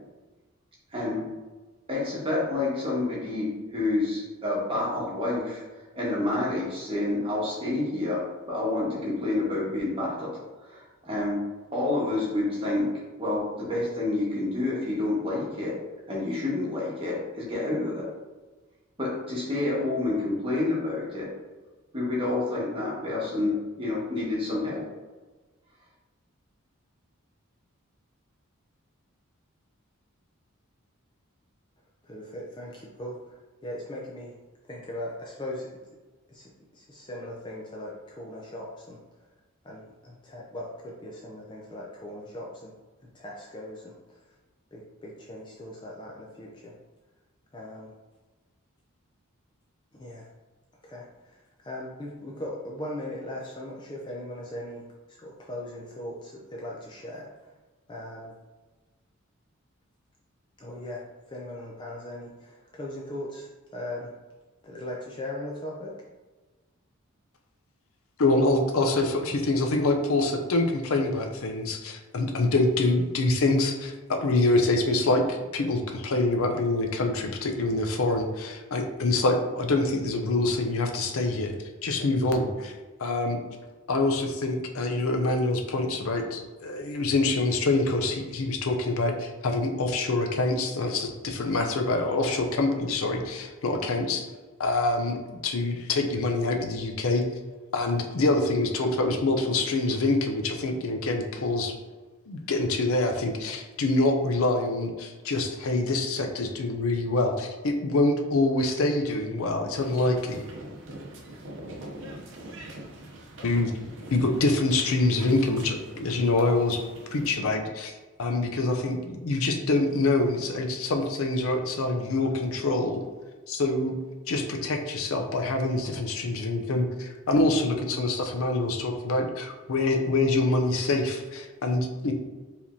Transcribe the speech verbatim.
Um, it's a bit like somebody who's a battered wife in a marriage saying, I'll stay here, but I want to complain about being battered. Um, all of us would think, well, the best thing you can do if you don't like it, and you shouldn't like it, is get out of it. But to stay at home and complain about it, we would all think that person, you know, needed some help. Perfect, thank you, Paul. Yeah, it's making me think about, I suppose it's, it's a similar thing to like corner shops and, and, and te well, it could be a similar thing to like corner shops and, and Tesco's and big, big chain stores like that in the future. Um, yeah, okay. Um, we've, we've got one minute left, so I'm not sure if anyone has any sort of closing thoughts that they'd like to share. Um, Oh yeah, if anyone on the panel has any closing thoughts um, that they'd like to share on the topic? Go on, I'll, I'll say a few things. I think like Paul said, don't complain about things and, and don't do, do things. That really irritates me. It's like people complaining about being in their country, particularly when they're foreign. And, and it's like, I don't think there's a rule saying you have to stay here. Just move on. Um, I also think, uh, you know, Emmanuel's points about it was interesting on this training course, he, he was talking about having offshore accounts. That's a different matter about offshore companies, sorry, not accounts, um, to take your money out of the U K. And the other thing he was talking about was multiple streams of income, which I think, you know, again, Paul's getting to there. I think do not rely on just, hey, this sector's doing really well. It won't always stay doing well. It's unlikely. Mm. You've got different streams of income, which, as you know, I always preach about, um, because I think you just don't know. It's, it's, some things are outside your control. So just protect yourself by having these different streams of income, and also look at some of the stuff Emmanuel was talking about. Where, where's your money safe? And you,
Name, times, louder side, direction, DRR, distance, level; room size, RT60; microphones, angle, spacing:
voice 1, 0.9-1.3 1.9-5.6 5.9-8.2 8.5-10.3 10.6-11.4 11.7-12.9 13.2-15.7 16.1-18.0 19.0-21.3 21.9-24.8, left 2 dB, 25° right, -6 dB, 1.4 m, -28 dB
voice 2, 32.0-34.3 34.7-35.7 36.3-39.0 39.6-42.7 43.1-44.2 44.7-46.7 47.5-47.9 50.0-50.3 50.8-54.8 55.1-57.3 57.9-58.3 60.6-61.0 61.3-64.1 64.6-65.9, left 1 dB, 20° left, -3 dB, 0.5 m, -39 dB
voice 3, 68.2-81.5 81.8-82.7 83.0-83.4 83.9-94.2 94.6-97.2 97.7-101.7 102.3-110.5 113.4-113.7 114.1-116.8 117.1-117.9 118.2-123.0 123.5-124.0 124.3-132.1, left 2 dB, 70° left, 4 dB, 0.5 m, -25 dB
sound 1, 109.7-117.4, right 1 dB, 60° right, 0.7 m, -43 dB
4.9 x 3.4 x 2.7 m, 1.3 s
head